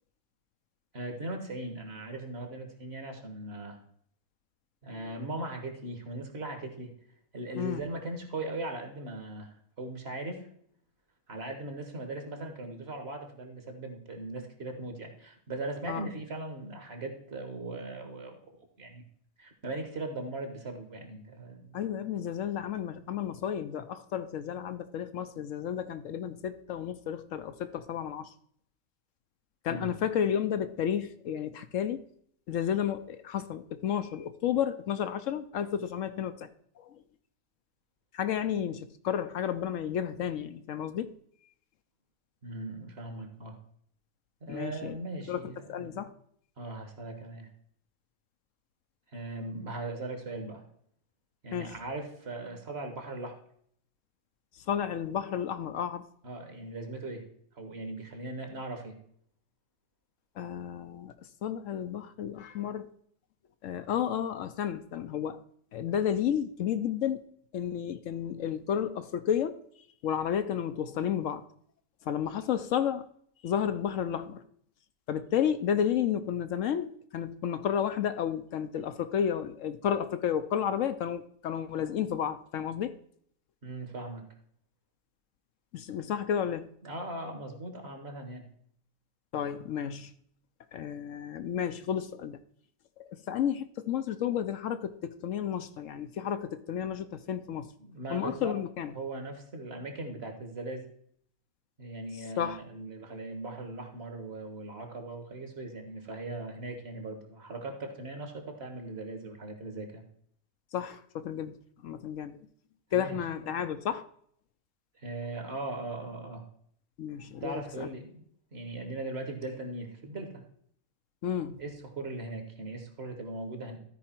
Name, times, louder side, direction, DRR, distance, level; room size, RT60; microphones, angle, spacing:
voice 1, 0.9-3.8 4.8-6.9 7.3-10.5 11.3-19.0 19.4-21.8 29.7-29.9 42.4-43.6 44.4-46.0 46.6-47.5 49.1-50.6 51.4-53.3 56.2-57.2 57.5-59.0 83.6-84.3 86.8-88.4 97.8-98.5 98.9-100.8 101.8-110.0 112.9-113.2 113.5-113.6 115.0-116.4 117.4-118.2 118.5-120.4 121.6-123.8, right 2 dB, 50° right, 5 dB, 1.7 m, -39 dB
voice 2, 21.7-28.3 29.6-32.0 32.5-36.5 36.8-37.0 38.1-41.1 44.5-45.0 45.3-45.4 45.7-46.1 51.5-51.8 54.6-56.1 60.4-62.9 63.6-65.4 65.7-67.2 67.5-69.6 70.0-71.4 72.0-73.1 73.4-74.4 75.1-83.0 85.7-86.7 89.3-90.1 90.7-92.4 93.0-97.7 98.1-98.9 102.4-102.6 110.7-111.6 111.8-112.4 112.9-114.0 117.0-117.9 121.2-121.6, left 9 dB, 70° left, 10 dB, 0.9 m, -32 dB
13.0 x 4.8 x 4.4 m, 0.63 s
omnidirectional pair, 1.5 m